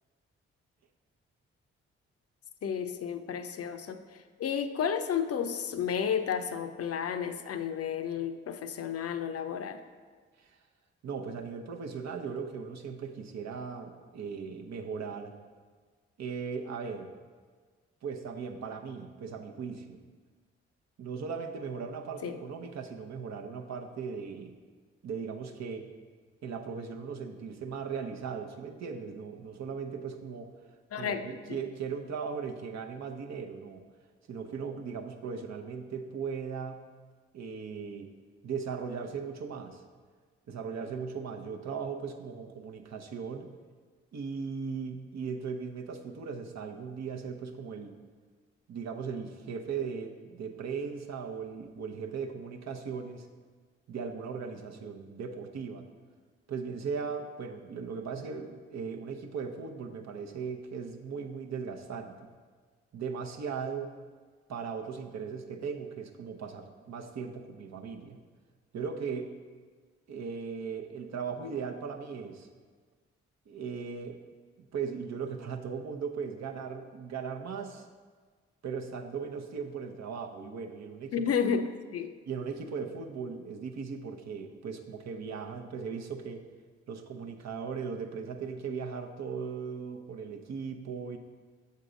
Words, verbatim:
Sí, sí, precioso. ¿Y cuáles son tus metas o planes a nivel profesional o laboral? No, pues a nivel profesional yo creo que uno siempre quisiera eh, mejorar. Eh, a ver, pues también para mí, pues a mi juicio, no solamente mejorar una parte Sí, económica, sino mejorar una parte de, de digamos que en la profesión uno sentirse más realizado, ¿sí me entiendes? No, no solamente pues como, como que correcto. qui- quiere un trabajo en el que gane más dinero, no, sino que uno, digamos, profesionalmente pueda eh, desarrollarse mucho más, desarrollarse mucho más. Yo trabajo pues como con comunicación y, y dentro de mis metas futuras está algún día ser pues como el digamos, el jefe de, de prensa o el, o el jefe de comunicaciones de alguna organización deportiva. Pues bien sea, bueno, lo que pasa es que eh, un equipo de fútbol me parece que es muy, muy desgastante, demasiado para otros intereses que tengo, que es como pasar más tiempo con mi familia. Yo creo que eh, el trabajo ideal para mí es eh, pues, y yo creo que para todo el mundo, pues, ganar, ganar más, pero estando menos tiempo en el trabajo. Y bueno, y en un equipo, y Sí, en un equipo de fútbol es difícil porque, pues, como que viajan, pues he visto que los comunicadores, los de prensa tienen que viajar todo con el equipo y,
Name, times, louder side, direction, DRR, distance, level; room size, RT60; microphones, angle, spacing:
voice 1, 2.6-4.0 4.4-9.8 22.2-22.4 30.9-31.2 81.1-82.1, left 7 dB, 55° left, 9 dB, 0.5 m, -32 dB
voice 2, 11.0-15.3 16.2-17.1 18.0-20.0 21.0-24.5 25.0-25.9 26.4-30.5 31.0-33.8 34.3-36.8 37.3-38.1 38.4-39.8 40.5-43.5 44.1-47.9 48.7-53.3 53.9-55.8 56.5-62.3 62.9-63.9 64.5-68.2 68.7-69.3 70.1-72.5 73.5-74.2 74.6-77.9 78.6-81.3 82.3-86.4 86.9-91.2, right 5 dB, 65° right, 4 dB, 0.7 m, -38 dB
6.8 x 3.7 x 5.0 m, 1.5 s
supercardioid pair, 40°, 30 cm